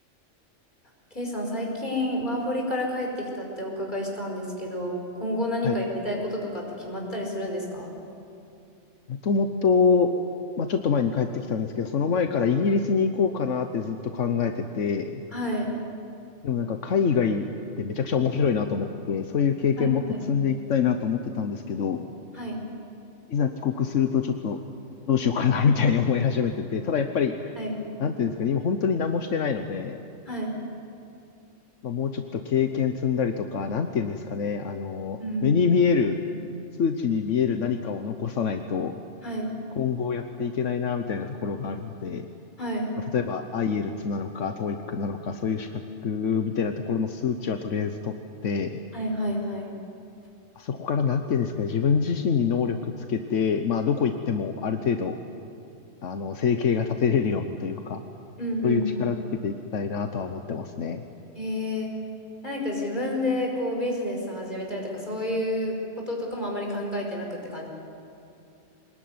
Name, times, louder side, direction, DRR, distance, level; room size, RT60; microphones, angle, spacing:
voice 1, 1.1-7.9 15.3-15.7 19.8-20.2 22.3-22.6 27.6-27.8 30.3-30.5 35.2-35.5 39.2-39.5 42.6-42.9 48.9-49.7 58.4-59.1 61.3-61.9 62.4-67.7, left 1 dB, 40° left, -1 dB, 5.3 m, -30 dB
voice 2, 9.1-10.1 10.6-15.2 16.4-17.5 17.8-20.0 20.3-22.0 23.3-24.6 25.1-27.5 28.0-30.0 31.8-36.2 36.8-38.9 39.8-42.3 43.0-48.1 48.4-48.7 50.6-52.8 53.1-55.2 56.0-58.0 58.6-59.1 59.4-61.0, left 6 dB, 80° left, 6 dB, 1.4 m, -25 dB
25.0 x 20.0 x 9.5 m, 2.7 s
omnidirectional pair, 1.2 m